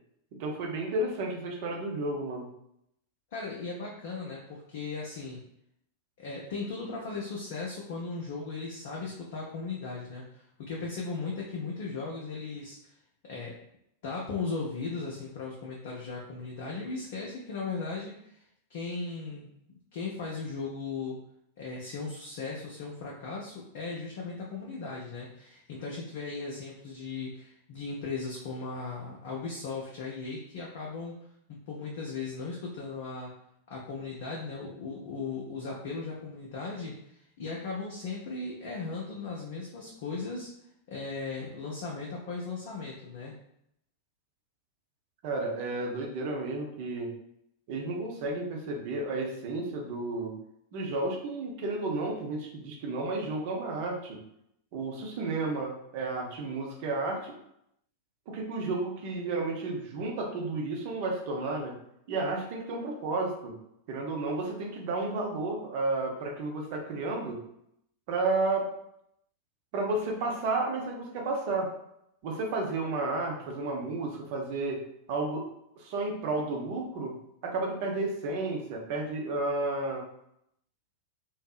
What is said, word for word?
Então foi bem interessante essa história do jogo, mano. Cara, e é bacana, né? Porque, assim, é, tem tudo para fazer sucesso quando um jogo ele sabe escutar a comunidade, né? O que eu percebo muito é que muitos jogos eles é, tapam os ouvidos assim para os comentários da comunidade e esquecem que na verdade quem quem faz o jogo é, ser um sucesso ou ser um fracasso é justamente a comunidade, né? Então a gente vê aí exemplos de, de empresas como a, a Ubisoft, a E A, que acabam por muitas vezes não escutando a a comunidade, né, o, o- os apelos da comunidade e acabam sempre errando nas mesmas coisas, é, lançamento após lançamento, né? Cara, é doideira mesmo que eles não conseguem perceber a essência do, dos jogos que, querendo ou não, tem gente que diz que não, mas jogo é uma arte. O, se o cinema é arte, música é arte, por que que o jogo que geralmente junta tudo isso não vai se tornar, né? E a arte tem que ter um propósito. Querendo ou não, você tem que dar um valor para aquilo que você está criando para para você passar a mensagem que você quer passar. Você fazer uma arte, fazer uma música, fazer algo só em prol do lucro, acaba que perde a essência, perde, ah,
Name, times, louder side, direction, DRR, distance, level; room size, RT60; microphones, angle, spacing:
voice 1, 0.4-2.5 45.2-47.1 47.7-50.3 50.7-54.2 54.7-57.3 58.3-61.8 62.1-63.5 63.9-67.4 68.1-68.7 69.7-71.7 72.2-74.8 75.1-75.4 75.8-77.2 77.4-80.0, right 2 dB, 50° right, 0 dB, 0.6 m, -32 dB
voice 2, 3.3-5.4 6.2-12.8 13.2-13.6 14.0-18.4 18.7-21.2 21.6-31.2 31.7-33.3 33.7-40.5 40.9-43.3, left 4 dB, 55° left, -2 dB, 0.5 m, -37 dB
2.6 x 2.0 x 2.3 m, 0.76 s
figure-of-eight pair, 90°, 0 cm